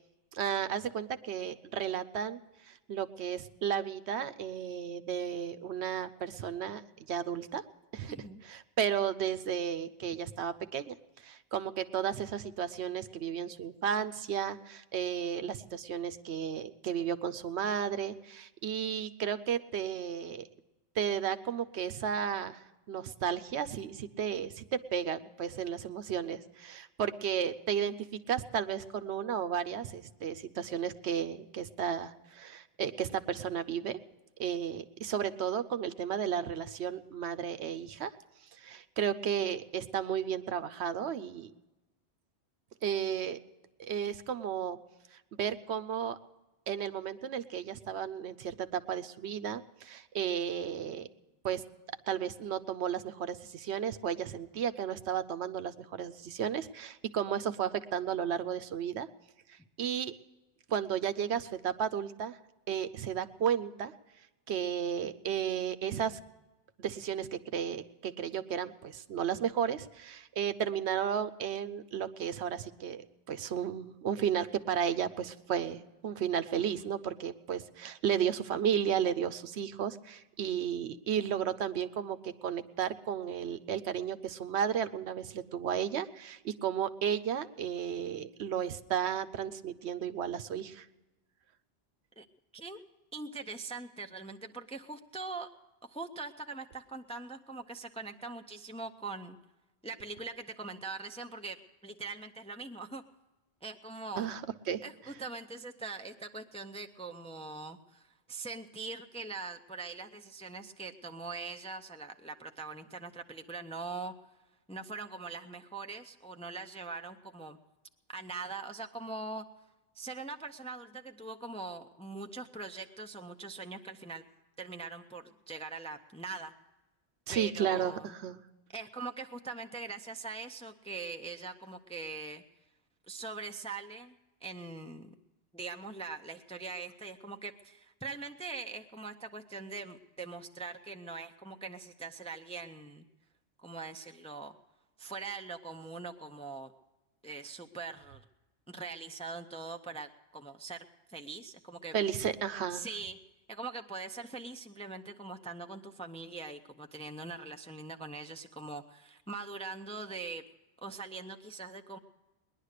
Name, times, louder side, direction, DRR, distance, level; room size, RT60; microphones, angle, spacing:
voice 1, 0.3-2.4 2.7-6.8 7.1-7.6 7.9-8.2 8.4-11.0 11.2-20.5 21.0-27.9 28.3-34.0 34.4-38.1 38.5-41.5 42.8-43.4 43.8-44.8 45.3-46.2 46.7-51.1 51.4-51.6 52.1-59.1 59.8-60.1 60.7-62.4 62.7-63.9 64.5-66.2 66.8-90.9 104.1-104.4 104.7-104.8 127.3-128.4 151.9-152.9, right 8 dB, 75° right, 13 dB, 0.9 m, -33 dB
voice 2, 8.1-8.4 92.2-92.3 92.5-92.8 93.1-95.5 95.8-99.4 99.8-103.0 103.6-104.3 104.8-114.1 114.7-117.6 118.1-119.5 119.9-124.2 124.6-126.5 127.3-128.1 128.7-132.4 133.1-134.1 134.4-135.1 135.5-143.0 143.6-144.5 145.0-146.7 147.2-148.2 148.7-151.9 152.7-153.2 153.5-160.4 160.8-162.0, right 4 dB, 10° left, 6 dB, 0.4 m, -42 dB
19.5 x 11.0 x 6.5 m, 1.1 s
omnidirectional pair, 1.1 m